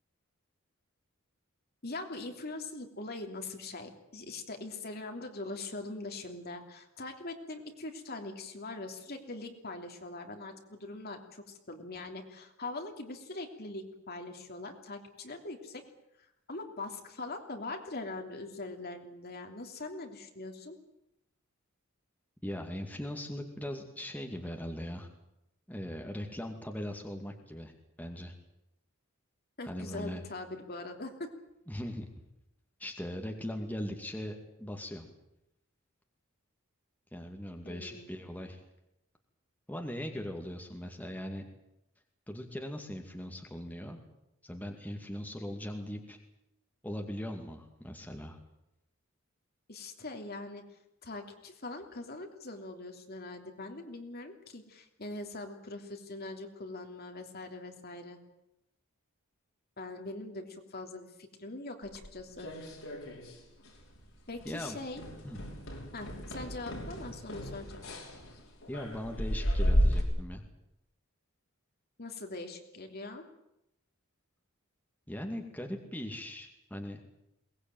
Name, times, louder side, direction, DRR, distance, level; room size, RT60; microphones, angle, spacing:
voice 1, 1.8-15.8 16.5-20.8 29.6-31.3 37.6-38.1 49.7-50.6 51.0-58.2 59.8-62.5 64.3-65.0 65.9-67.9 72.0-73.2, left 2 dB, 45° left, 4 dB, 3.0 m, -42 dB
voice 2, 22.4-25.1 25.7-27.7 28.0-28.3 29.7-30.2 31.7-32.1 32.8-35.1 37.1-38.6 39.7-41.5 42.3-44.0 44.4-46.2 46.8-48.4 64.4-64.8 65.2-65.4 68.7-70.4 75.1-77.0, equal, 10° left, 3 dB, 2.3 m, -40 dB
sound 1, 61.9-63.4 63.6-64.0 64.3-64.5 64.9-70.0, equal, 70° left, 6.1 m, -33 dB
22.5 x 19.5 x 9.2 m, 0.84 s
head